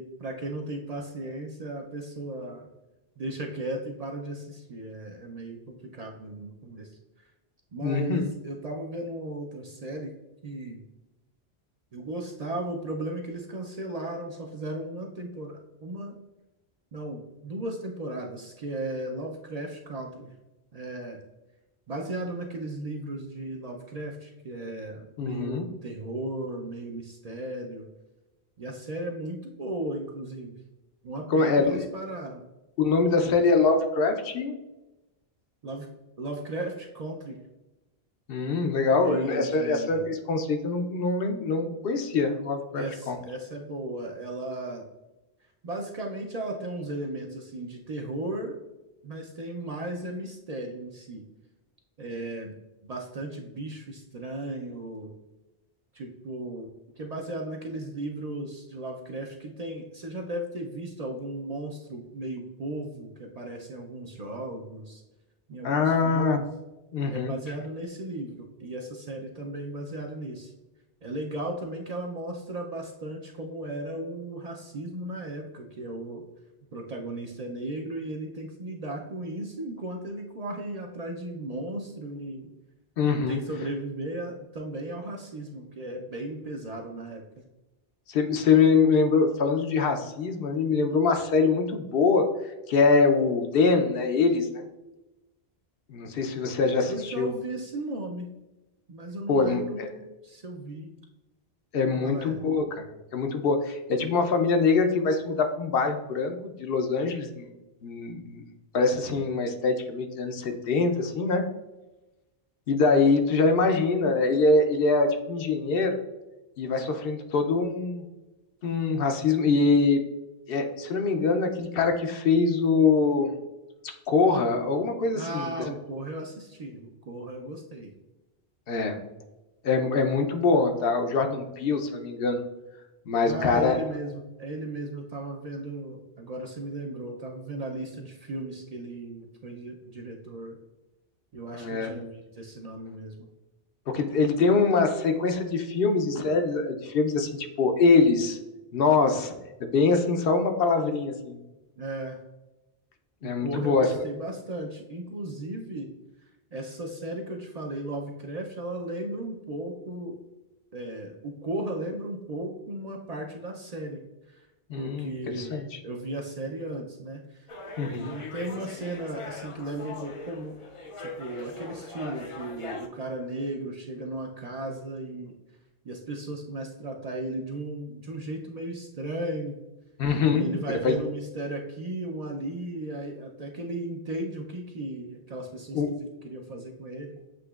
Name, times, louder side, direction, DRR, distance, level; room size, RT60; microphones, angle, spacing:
voice 1, 0.0-2.7 3.2-6.9 7.2-7.3 7.7-10.1 10.4-10.8 11.9-15.5 15.8-16.2 16.9-20.3 20.7-21.2 21.9-27.9 28.6-30.6 31.0-32.4 35.6-35.9 36.2-37.4 39.0-40.0 42.7-44.8 45.6-48.6 49.0-51.2 52.0-52.5 52.8-55.2 55.9-56.7 57.0-65.0 65.5-66.4 67.1-70.5 71.0-76.2 76.7-82.5 83.1-87.4 96.9-98.3 98.9-100.9 101.9-102.4 125.1-127.9 133.2-140.6 141.3-143.3 151.8-152.2 153.2-155.9 156.5-160.2 160.7-164.0 164.3-164.5 164.8-165.6 165.8-167.5 167.9-170.6 171.0-175.3 175.8-179.5 180.3-187.2, right 1 dB, 50° right, 1 dB, 0.5 m, -36 dB
voice 2, 7.8-8.3 25.2-25.7 31.3-31.7 32.8-34.5 38.3-43.2 65.6-66.4 66.9-67.3 83.0-83.4 88.1-92.3 92.7-94.7 95.9-97.3 99.3-99.9 101.7-107.5 107.8-108.4 108.7-111.4 112.7-116.0 116.6-118.0 118.6-120.0 120.5-123.3 124.1-125.7 128.7-129.0 129.6-132.4 133.1-133.8 141.5-141.9 143.9-148.4 148.7-149.3 149.6-151.4 153.2-153.9 164.7-165.7 167.8-168.1 180.0-181.0 185.7-185.9, left 4 dB, 70° left, 6 dB, 0.8 m, -24 dB
sound 1, 167.5-172.9, left 3 dB, 45° left, 0.4 m, -41 dB
7.6 x 2.9 x 2.3 m, 1.0 s
omnidirectional pair, 1.0 m